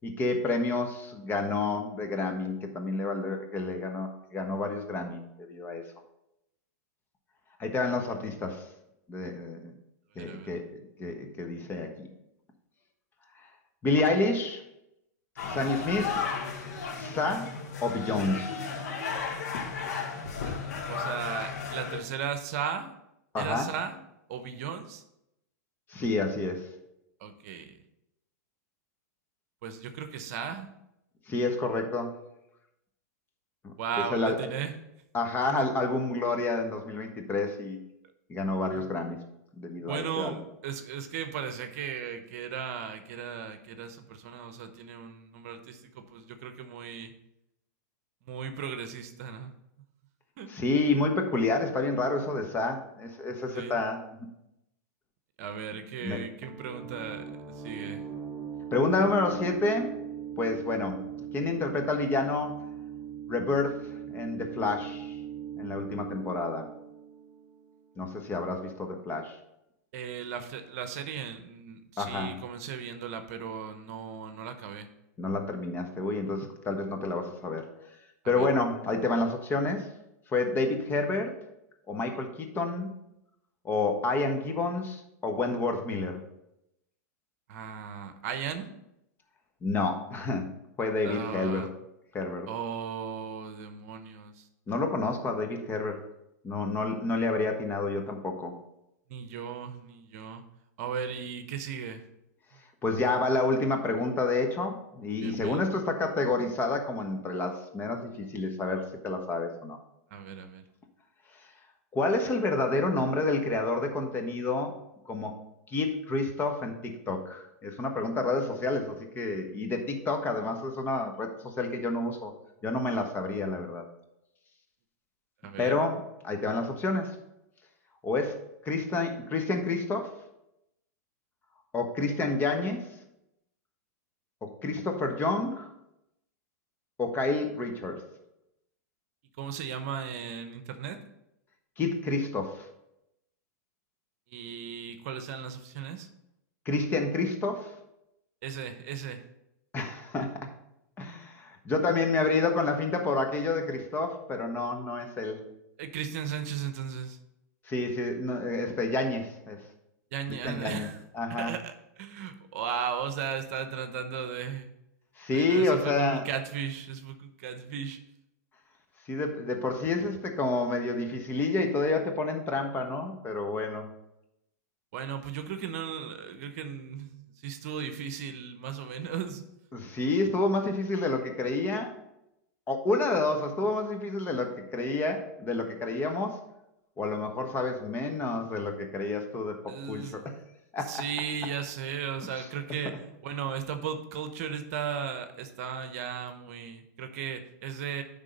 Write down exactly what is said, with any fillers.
¿Y qué premios ganó de Grammy? Que también le, valió- que le ganó, que ganó varios Grammy debido a eso. Ahí te van los artistas de- de- que, que- que- que dice aquí. Billie Eilish, Sammy Smith, Sa o Beyoncé. O sea, la tercera Sa, ¿era Ajá. Sa o Beyoncé? Sí, así es. Ok, pues yo creo que Sa. Sí, es correcto. Es Wow, el, le al- atiné. ajá, al- álbum Gloria en dos mil veintitrés y, y ganó varios Grammys debido a ese Bueno, álbum. es, es que parecía que, que era, que era, que era esa persona, o sea, tiene un nombre artístico, pues yo creo que muy, muy progresista, ¿no? Sí, muy peculiar, está bien raro eso de Sa, es, S Z Sí. A. A ver, ¿qué, qué pregunta sigue? Pregunta número siete, pues bueno, ¿quién interpreta al villano Rebirth en The Flash en la última temporada? No sé si habrás visto The Flash. Eh, la, fe- la serie, mm, Ajá, sí, comencé viéndola, pero no, no la acabé. no la terminaste, uy, entonces tal vez no te la vas a saber. A Pero ver, bueno, ahí te van las opciones. ¿Fue David Herbert o Michael Keaton o Ian Gibbons o Wentworth Miller? ah, Ian. No, fue David Herbert. Ah, Herbert. oh, demonios. No lo conozco a David Herbert. No, no, no le habría atinado yo tampoco. Ni yo, ni yo. A ver, ¿y qué sigue? Pues ya va la última pregunta, de hecho, y, y Bien, según bien. esto está categorizada como entre las menos difíciles, a ver si te la sabes o no. A ver, a ver. ¿Cuál es el verdadero nombre del creador de contenido como Kid Christoph en TikTok? Es una pregunta de redes sociales, así que, y de TikTok, además es una red social que yo no uso. Yo no me la sabría, la verdad. A ver. Pero ahí te van las opciones. O es Christian, Christian Christoph, o Cristian Yáñez, o Christopher Young, o Kyle Richards. ¿Y cómo se llama en internet? Kid Christoph, ¿Y cuáles eran las opciones? Christian Christoph. Ese, ese. Yo también me habría ido con la finta por aquello de Christoph, pero no, no es él. Eh, Cristian Sánchez, entonces. Sí, sí, no, este, Yáñez es. Ya, Cristian ya. Yáñez. Ajá. Wow, o sea, estaba tratando de, de. Sí, o Eso fue como un sea, catfish. Eso fue como un catfish. sí, de, de por sí es este como medio dificililla y todavía te ponen trampa, ¿no? Pero bueno. Bueno, pues yo creo que no. Creo que n- sí estuvo difícil, más o menos. Sí, estuvo más difícil de lo que creía. O una de dos, o estuvo más difícil de lo que creía, de lo que creíamos, o a lo mejor sabes menos de lo que creías tú de pop Es- culture. Sí, ya sé. O sea, creo que. Bueno, esta pop culture está, está ya muy. Creo que es de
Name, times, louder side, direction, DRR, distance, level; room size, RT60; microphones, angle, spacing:
voice 1, 0.0-5.8 7.6-8.7 9.1-9.7 10.2-12.1 13.8-14.6 15.4-16.3 16.9-17.5 17.8-18.5 23.3-23.7 25.9-26.7 31.3-32.1 33.6-33.7 34.1-34.3 35.1-37.8 38.3-39.2 39.6-40.3 50.5-54.3 56.0-56.2 58.7-60.0 60.4-61.0 61.3-62.6 63.3-65.2 65.6-66.7 68.0-69.4 72.0-72.4 75.2-77.7 78.3-79.9 80.3-81.4 81.9-82.9 83.6-86.2 89.6-90.5 90.8-91.7 92.1-92.5 94.7-96.0 96.4-98.5 102.8-109.8 111.9-114.7 115.1-115.3 115.7-122.3 122.6-123.8 125.6-127.1 128.0-128.4 128.6-130.1 131.7-132.9 134.4-135.7 137.0-138.0 141.8-142.7 146.6-147.7 149.7-150.3 151.0-155.4 157.7-159.6 160.4-160.9 161.1-161.5 165.2-166.2 169.1-173.9 179.7-181.9 182.7-186.4 187.0-190.3 190.7-191.0 192.4-192.5, left 3 dB, 20° left, 5 dB, 1.2 m, -29 dB
voice 2, 10.1-10.6 20.4-20.5 20.9-22.9 23.4-24.0 24.3-25.0 27.2-27.7 29.6-30.7 33.8-34.7 38.7-38.9 39.9-47.1 48.2-49.5 50.4-50.5 53.5-53.8 55.4-58.0 69.9-74.9 78.4-78.5 87.5-88.7 91.0-91.7 92.5-94.5 99.1-100.4 100.8-102.0 105.2-105.6 110.1-110.6 125.4-125.9 139.4-141.0 144.3-146.1 148.4-149.2 155.8-157.2 160.1-161.0 161.4-164.7 165.3-168.0 174.9-179.4 189.7-190.3 190.8-198.0, right 7 dB, 60° right, 9 dB, 0.9 m, -36 dB
sound 1, 15.4-22.0, left 5 dB, 75° left, 1.3 m, -34 dB
sound 2, 56.4-67.9, right 9 dB, 10° right, 1.3 m, -40 dB
9.8 x 3.7 x 5.2 m, 0.85 s
hypercardioid pair, 120°, 9 cm